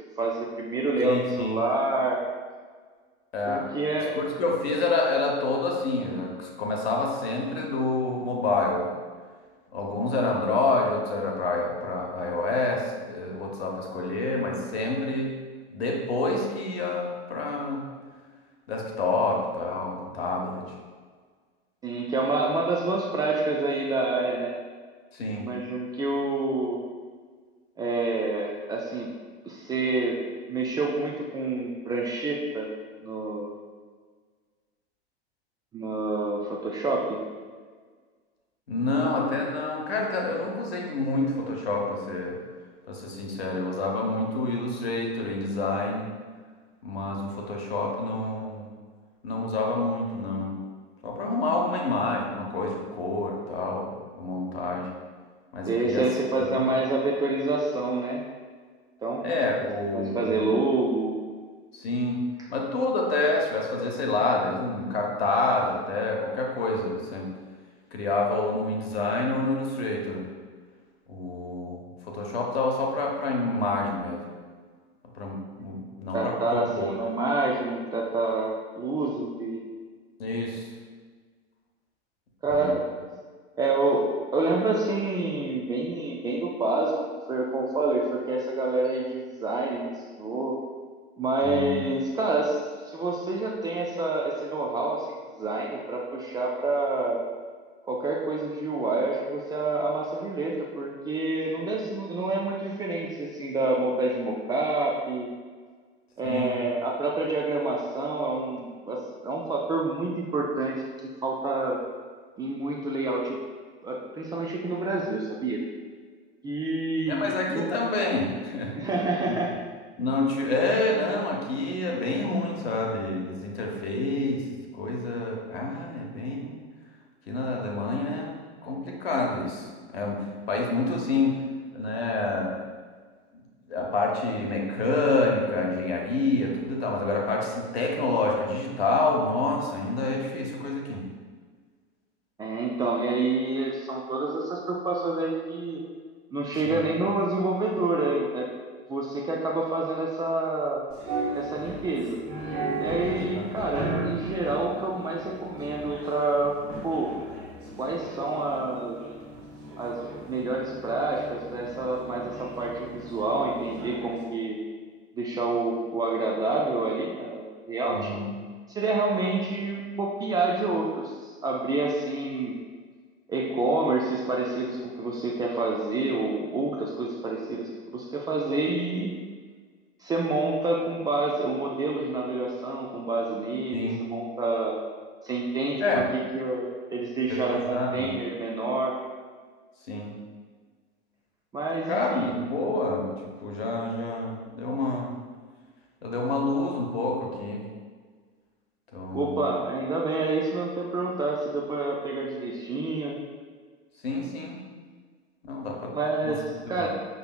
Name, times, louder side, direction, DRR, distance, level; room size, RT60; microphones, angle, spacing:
voice 1, 0.2-2.3 3.5-4.2 21.8-24.6 25.4-26.8 27.8-29.1 29.5-30.2 30.5-32.7 33.0-33.5 35.7-37.2 55.7-58.2 59.0-59.3 59.9-61.2 76.1-79.6 82.4-82.8 83.6-89.9 90.2-90.5 91.2-97.2 97.9-105.3 106.2-109.0 109.2-111.8 112.4-113.4 113.8-115.6 116.4-117.7 118.8-119.6 142.4-145.8 146.3-148.5 148.9-150.8 151.3-152.2 152.8-156.6 156.8-157.1 157.8-159.0 159.8-164.6 165.1-168.1 168.7-172.5 173.3-179.1 180.0-184.8 185.2-185.8 186.1-189.0 191.5-192.3 199.1-203.2 205.9-206.9, right 2 dB, 15° right, -1 dB, 0.3 m, -28 dB
voice 2, 1.0-1.6 3.3-3.6 4.1-8.9 9.7-15.3 15.7-17.8 18.7-20.6 25.1-25.5 38.7-42.4 42.9-46.1 46.8-48.7 49.2-50.5 51.0-54.9 55.5-56.1 56.4-56.7 59.2-60.6 61.7-62.2 62.5-67.3 67.9-70.3 71.1-74.2 75.1-76.9 80.2-80.7 82.5-82.7 91.4-91.8 106.2-106.5 117.1-119.1 120.0-124.4 124.7-126.6 127.3-128.4 128.6-129.7 129.9-131.4 131.7-132.5 133.7-141.0 146.6-146.8 153.0-153.5 167.9-168.3 183.7-184.0 185.8-186.1 187.3-188.2 189.9-190.1 191.9-193.1 193.4-195.1 196.0-197.6 198.9-199.5 204.0-204.6 205.4-205.9 206.2-206.3 206.6-206.9, left 2 dB, 70° left, 0 dB, 1.0 m, -28 dB
sound 1, 150.9-164.2, right 2 dB, 50° right, 1.4 m, -36 dB
5.4 x 3.9 x 2.3 m, 1.5 s
figure-of-eight pair, 90°, 32 cm